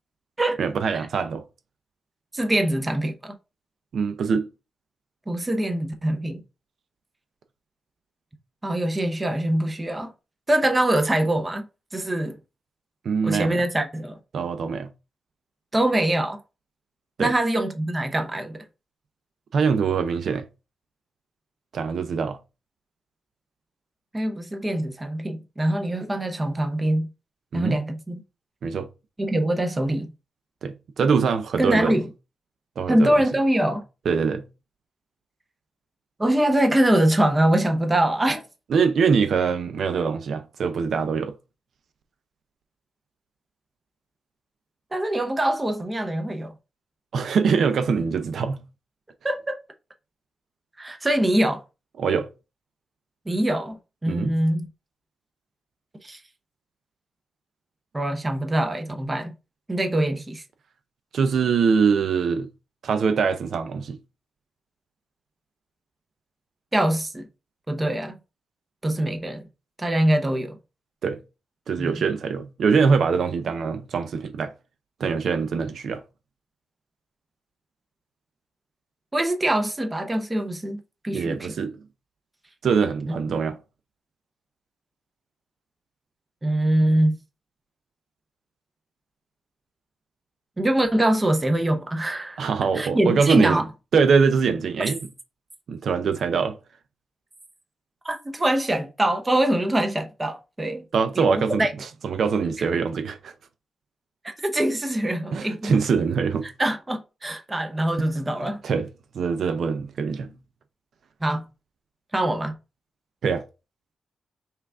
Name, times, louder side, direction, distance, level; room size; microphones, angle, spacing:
voice 1, 0.6-1.4 3.9-4.5 13.0-13.6 14.3-14.9 17.2-17.3 19.5-20.4 21.7-22.4 27.5-27.8 28.6-28.9 30.6-31.9 32.8-33.2 34.1-34.4 38.7-41.3 47.1-48.6 52.0-52.3 54.1-54.3 61.1-62.5 62.8-64.0 71.0-71.2 71.7-74.5 75.0-76.0 81.1-81.8 82.6-83.6 92.4-93.6 93.9-95.0 95.7-96.6 100.9-103.3 105.3-106.5 108.6-108.9 109.1-110.3 113.2-113.4, right 5 dB, 60° right, 0.5 m, -23 dB
voice 2, 2.3-3.3 5.3-6.4 8.6-10.1 10.5-11.7 11.9-12.4 13.2-14.2 15.7-16.4 17.2-18.6 24.1-27.1 27.5-28.2 29.2-30.1 31.6-32.1 32.9-33.8 36.2-38.4 44.9-46.5 49.2-49.6 50.8-51.6 53.3-54.7 56.0-56.2 57.9-59.3 59.7-60.4 66.7-67.3 67.7-68.1 68.8-69.4 69.8-70.6 71.8-72.0 79.1-81.5 83.1-83.2 86.4-87.1 90.6-92.5 92.7-93.6 98.0-100.8 101.2-101.3 101.6-101.7 104.4-105.8 106.6-108.6 111.2-111.5 112.1-112.6, right 1 dB, 15° right, 0.7 m, -23 dB
5.6 x 2.4 x 3.4 m
wide cardioid pair, 155°, 0 cm